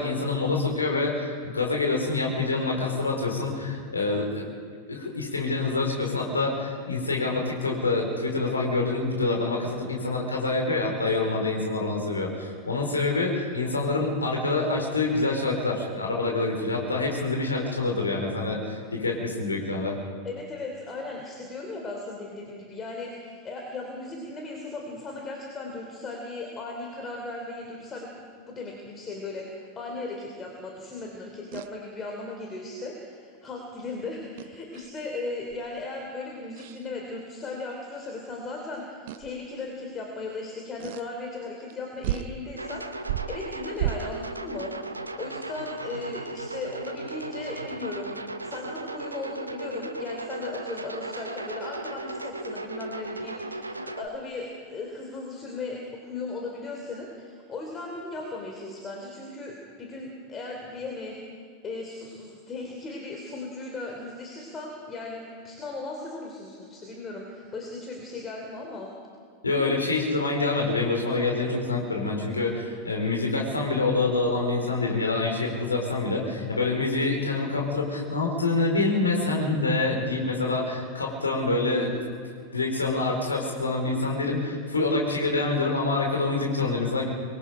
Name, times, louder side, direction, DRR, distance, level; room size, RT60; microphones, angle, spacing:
voice 1, 0.0-4.4 4.9-20.0 69.4-81.9 82.5-87.1, left 3 dB, 75° left, 0 dB, 4.4 m, -26 dB
voice 2, 20.2-28.1 28.5-48.1 48.4-61.2 61.6-68.9, left 3 dB, 20° left, 0 dB, 3.4 m, -37 dB
sound 1, 31.5-31.7 34.4-35.1 35.5-35.8 36.6-36.9 38.0-38.1 39.1-39.4 40.8-41.1 41.7-41.8 42.0-42.4 43.0-44.3, right 13 dB, 50° right, 0.6 m, -33 dB
sound 2, 42.6-54.0, right 2 dB, 80° right, 1.0 m, -36 dB
24.5 x 20.5 x 5.1 m, 2.1 s
figure-of-eight pair, 90°, 0 cm